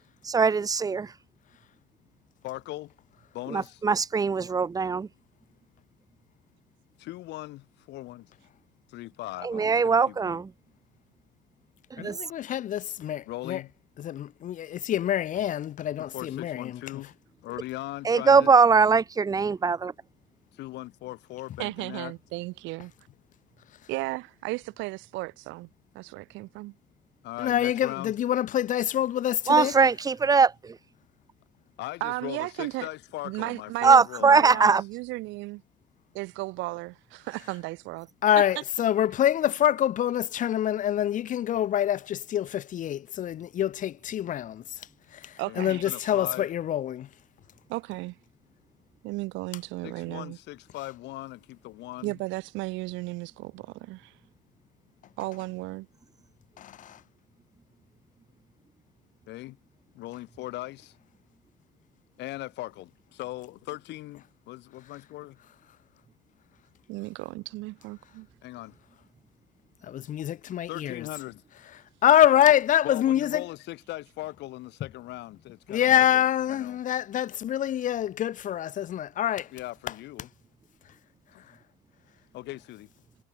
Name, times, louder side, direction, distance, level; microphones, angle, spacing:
voice 1, 0.2-1.1 3.5-5.1 9.4-10.5 11.9-12.2 18.0-19.9 29.5-30.8 33.8-34.8, right 5 dB, 15° right, 1.0 m, -21 dB
voice 2, 2.4-2.9 3.3-3.8 7.0-8.2 8.9-10.4 13.3-13.7 16.1-17.1 17.4-18.5 20.5-22.1 27.2-28.1 31.8-34.7 45.5-46.5 49.8-52.2 59.3-59.6 59.9-60.9 62.2-65.4 68.4-68.8 70.7-71.4 72.8-76.8 79.5-80.3 81.3-81.5 82.3-82.9, left 17 dB, 60° left, 2.7 m, -39 dB
voice 3, 12.0-13.6 14.0-16.8 27.4-29.7 38.2-44.6 45.2-47.1 56.6-57.0 69.8-71.0 72.0-73.4 75.7-79.5, left 11 dB, 40° left, 0.9 m, -25 dB
voice 4, 21.6-22.9 23.9-25.7 25.9-26.7 32.0-32.9 33.2-35.6 36.1-38.1 38.4-38.5 45.4-46.1 47.7-48.1 49.0-50.4 52.0-54.2 55.2-55.9 66.9-68.3, right 22 dB, 65° right, 2.6 m, -35 dB
supercardioid pair, 110°, 21 cm